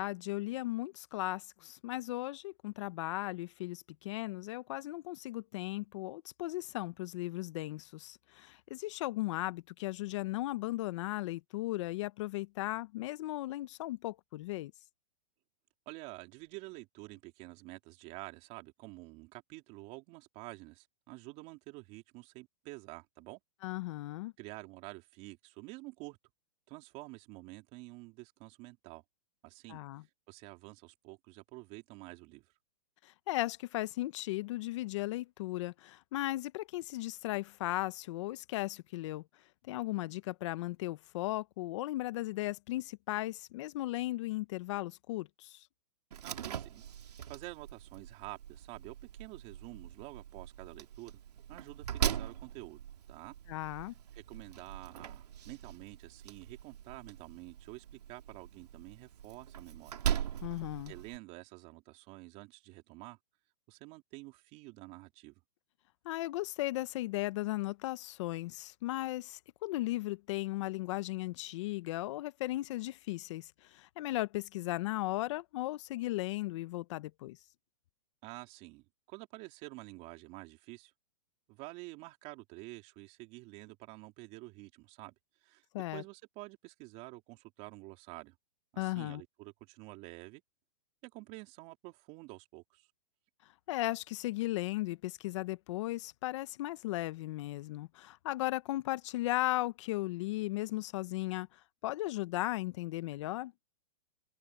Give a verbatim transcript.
Eu lia muitos clássicos, mas hoje, com trabalho e filhos pequenos, eu quase não consigo tempo ou disposição para os livros densos. Existe algum hábito que ajude a não abandonar a leitura e aproveitar, mesmo lendo só um pouco por vez? Olha, dividir a leitura em pequenas metas diárias, sabe? Como um capítulo ou algumas páginas, ajuda a manter o ritmo sem pesar, tá bom? Aham. Criar um horário fixo, mesmo curto, transforma esse momento em um descanso mental. Assim, Tá. você avança aos poucos e aproveita mais o livro. É, acho que faz sentido dividir a leitura. Mas e para quem se distrai fácil ou esquece o que leu? Tem alguma dica para manter o foco ou lembrar das ideias principais, mesmo lendo em intervalos curtos? Ah, tem sim. Fazer anotações rápidas, sabe? Ou pequenos resumos logo após cada leitura ajuda a fixar o conteúdo, tá? Tá. Recomendar mentalmente, assim, recontar mentalmente ou explicar para alguém também reforça a memória. Uhum. Relendo essas anotações antes de retomar, você mantém o fio da narrativa. Ah, eu gostei dessa ideia das anotações, mas e quando o livro tem uma linguagem antiga ou referências difíceis? É melhor pesquisar na hora ou seguir lendo e voltar depois? Ah, sim. Quando aparecer uma linguagem mais difícil, vale marcar o trecho e seguir lendo para não perder o ritmo, sabe? Depois Certo. você pode pesquisar ou consultar um glossário. Assim, a Aham. leitura continua leve e a compreensão aprofunda aos poucos. É, acho que seguir lendo e pesquisar depois parece mais leve mesmo. Agora, compartilhar o que eu li, mesmo sozinha, pode ajudar a entender melhor?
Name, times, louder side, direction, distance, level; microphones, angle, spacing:
voice 1, 0.0-14.7 23.6-24.3 29.7-30.0 33.0-39.2 39.7-45.7 53.5-53.9 60.4-60.9 66.0-77.4 85.7-86.0 88.8-89.2 93.7-101.5 101.8-103.5, left 17 dB, 50° left, 0.9 m, -36 dB
voice 2, 15.9-23.4 24.4-26.2 26.7-29.0 29.4-29.8 30.3-32.5 46.2-46.8 47.3-51.2 51.5-52.8 53.1-53.3 54.1-60.0 60.9-63.2 63.7-65.4 78.2-80.9 81.5-85.1 85.4-85.6 85.9-88.3 88.7-90.4 91.0-92.9, right 23 dB, 35° right, 3.8 m, -49 dB
Slam, 46.1-61.2, right 9 dB, 80° right, 3.0 m, -40 dB
hypercardioid pair, 145°, 20 cm